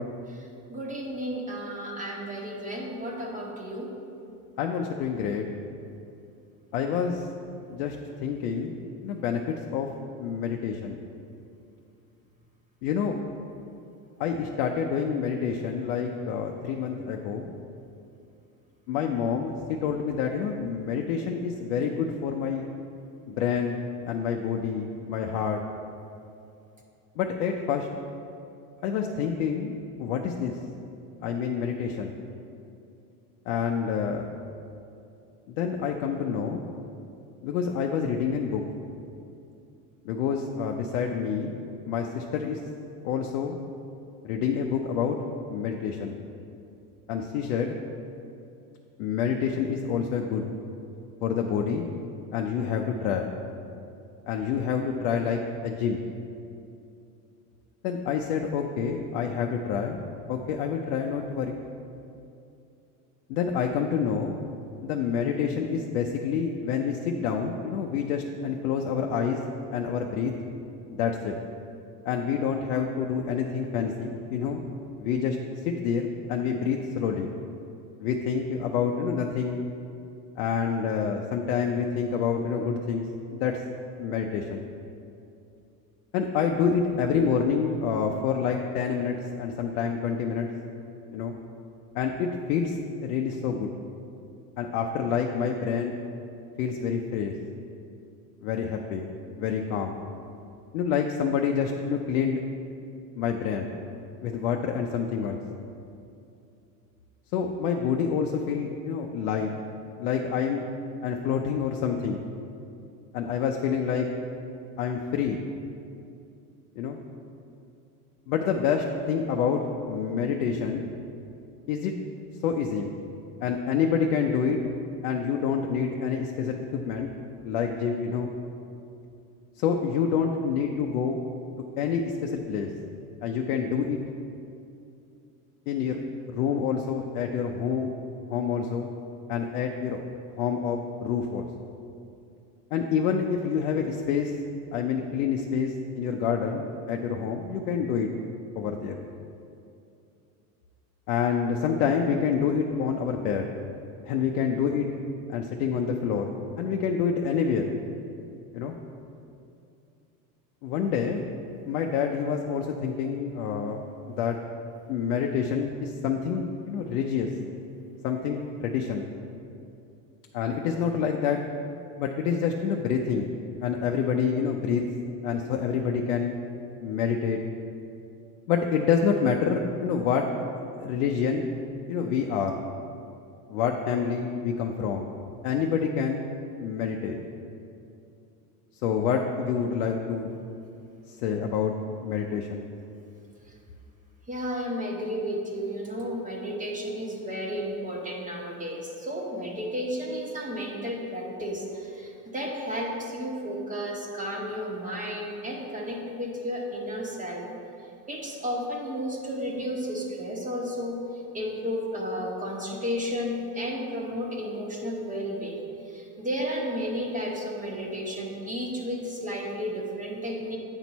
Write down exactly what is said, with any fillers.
Good evening. Uh, I'm very well. What about you? I'm also doing great. I was just thinking, you know, benefits of meditation. You know, I started doing meditation like uh, three months ago. My mom, she told me that you know, meditation is very good for my brain and my body, my heart. But at first, I was thinking, what is this? I mean, meditation. And uh, then I come to know because I was reading a book because uh, beside me my sister is also reading a book about meditation, and she said meditation is also good for the body and you have to try, and you have to try like a gym. Then I said okay, I have to try. Okay, I will try, not worry. Then I come to know the meditation is basically when we sit down, you know, we just and close our eyes and our breathe. That's it. And we don't have to do anything fancy, you know. We just sit there and we breathe slowly. We think about you know nothing, and uh, sometimes we think about you know good things. That's meditation. And I do it every morning uh, for like ten minutes and sometimes twenty minutes, you know, and it feels really so good. And after like my brain feels very fresh, very happy, very calm, you know, like somebody just you know cleaned my brain with water and something else. So my body also feel you know light, like I'm and floating or something, and I was feeling like I'm free, you know. But the best thing about meditation is it so easy and anybody can do it, and you don't need any special equipment like gym, you know. So you don't need to go to any special place, and you can do it in your room also, at your home home also, and at your home of roof also. And even if you have a space, I mean clean space in your garden at your home, you can do it over there. And sometimes we can do it on our bed, and we can do it and sitting on the floor, and we can do it anywhere, you know. One day my dad, he was also thinking uh, that meditation is something you know religious, something tradition, and it is not like that, but it is just you know breathing, and everybody you know breathes, and so everybody can meditate. But it does not matter you know what religion you know we are, what family we come from, anybody can meditate. So what you would like to say about meditation? Yeah, I agree with you. You know, meditation is very important nowadays. So, meditation is a mental practice that helps you focus, calm your mind, and connect with your inner self. It's often used to reduce stress, also improve uh, concentration, and promote emotional well being. There are many types of meditation, each with slightly different techniques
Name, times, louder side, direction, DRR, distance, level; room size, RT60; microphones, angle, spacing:
voice 1, 0.3-3.9 194.3-207.5 208.1-211.0 211.3-220.6, equal, 15° right, -1 dB, 1.1 m, -33 dB
voice 2, 4.6-5.5 6.7-7.3 7.7-8.0 8.2-9.9 10.2-11.0 12.8-13.2 14.2-17.5 18.9-22.7 23.3-23.8 24.0-25.6 27.2-27.9 28.8-29.7 30.0-30.5 31.2-32.1 33.5-34.3 35.5-36.6 37.4-38.6 40.0-41.5 41.8-42.6 43.0-43.6 44.2-45.2 45.5-46.2 47.1-47.8 49.0-50.4 51.2-51.9 52.3-53.3 54.3-56.0 57.8-60.0 60.3-61.6 63.3-64.4 64.8-69.4 69.7-70.3 70.9-71.3 72.1-74.6 75.0-75.4 75.6-77.3 78.0-79.6 80.4-83.6 84.0-84.6 86.1-90.5 91.1-91.4 91.9-93.7 94.6-96.0 96.6-97.3 98.4-99.1 99.4-100.0 100.7-102.4 103.2-103.7 104.2-105.4 107.3-109.5 110.0-110.6 111.0-112.2 113.1-114.1 114.8-115.4 116.8-117.0 118.3-120.9 121.7-121.9 122.4-122.9 123.4-124.6 125.0-127.1 127.4-128.3 129.6-131.2 131.8-132.7 133.2-134.0 135.7-136.0 136.3-137.9 138.3-138.9 139.3-140.0 140.4-141.5 142.7-144.4 144.7-148.1 148.6-149.0 151.1-153.5 154.0-154.9 155.3-157.7 158.5-158.8 160.6-161.2 161.7-164.4 164.9-167.3 168.0-169.0 170.3-171.4 172.0-173.3 173.6-174.8 175.2-176.3 176.8-177.4 178.5-180.3 180.8-181.5 181.9-182.5 183.5-185.1 185.4-186.2 186.6-187.2 188.8-190.3 191.1-191.7 192.0-192.7, left 7 dB, 80° left, 2 dB, 0.6 m, -27 dB
8.9 x 4.4 x 4.1 m, 2.6 s
supercardioid pair, 110°, 45 cm